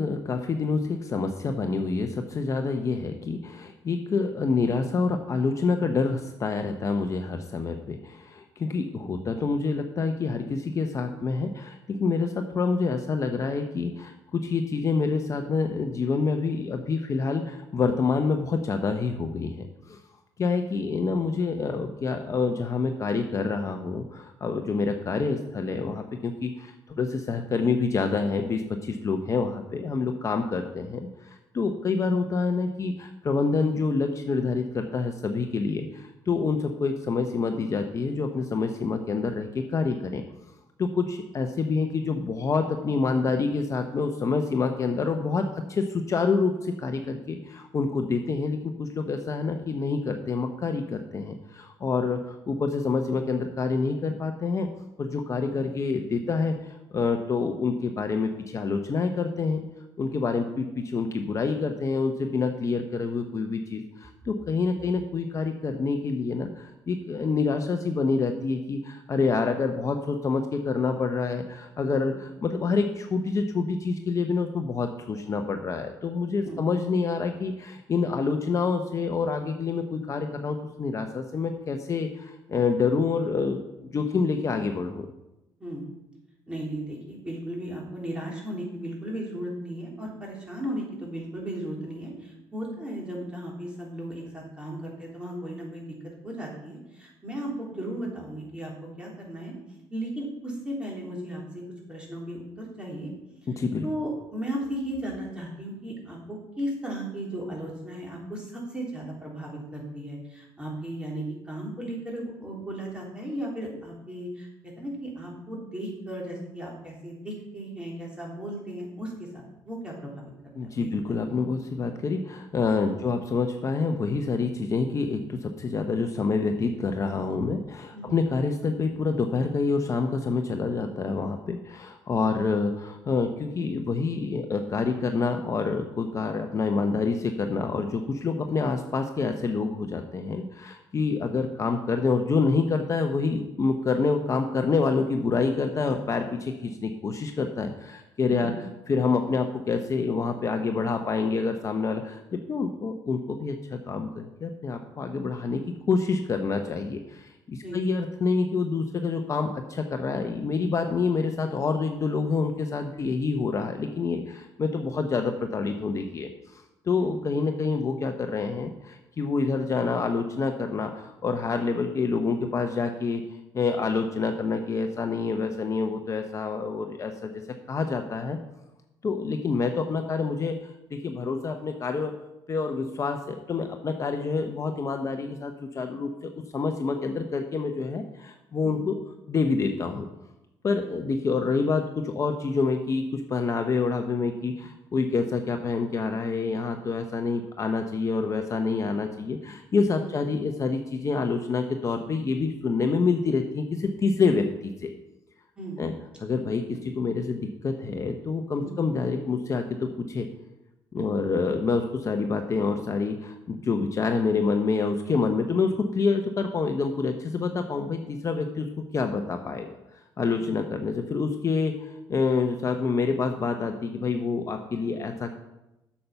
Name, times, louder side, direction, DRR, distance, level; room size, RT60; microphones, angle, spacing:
voice 1, 0.0-20.0 20.4-40.2 40.8-54.7 55.0-59.6 60.0-85.1 103.5-103.9 120.6-148.5 148.9-173.2 173.5-178.4 179.0-182.1 182.5-189.0 189.3-190.1 190.6-204.9 205.8-205.9 206.2-210.3 210.9-219.7 220.2-225.4, left 4 dB, 35° left, 5 dB, 0.8 m, -27 dB
voice 2, 85.6-85.9 86.5-95.8 96.2-98.7 99.0-99.6 99.9-101.6 101.9-103.1 103.8-120.3 120.8-121.2 122.9-123.0 127.9-128.2 132.2-132.3 148.3-148.5 157.6-157.8 167.0-167.1 188.6-188.8 190.8-191.1 200.0-200.1 205.6-205.9 208.6-208.7 211.0-211.1 215.0-215.3 220.3-220.6, right 1 dB, 10° right, -3 dB, 3.5 m, -36 dB
8.5 x 6.8 x 5.8 m, 0.95 s
cardioid pair, 105°, 9 cm